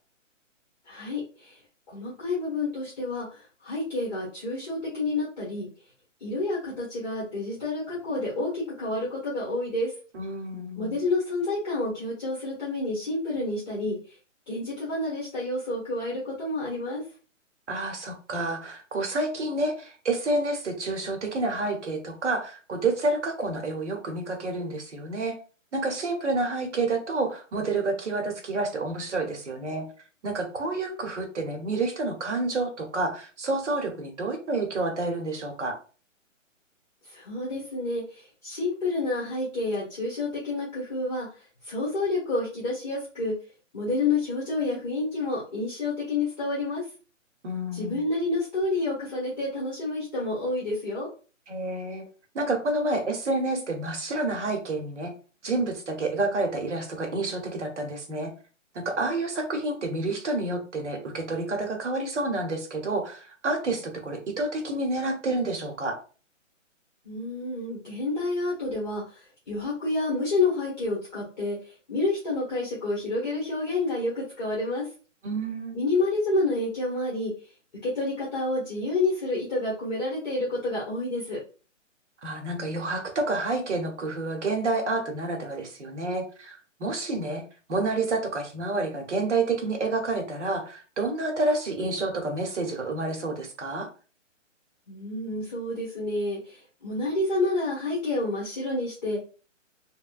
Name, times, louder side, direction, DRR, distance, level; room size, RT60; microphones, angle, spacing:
voice 1, 0.9-1.6 1.9-5.7 6.2-9.9 10.8-13.9 14.5-17.0 37.0-41.3 41.6-43.3 43.7-46.8 47.7-51.1 67.0-74.9 75.7-77.3 77.8-81.4 94.9-99.2, left 2 dB, 35° left, -7 dB, 1.2 m, -29 dB
voice 2, 10.1-11.0 17.7-25.4 25.7-29.9 30.2-35.8 47.4-48.0 51.5-52.0 52.3-55.1 55.4-58.3 58.7-66.0 75.2-75.8 82.2-87.4 87.7-93.9, right 2 dB, 65° right, 3 dB, 0.9 m, -29 dB
2.9 x 2.1 x 2.4 m, 0.37 s
hypercardioid pair, 170°, 38 cm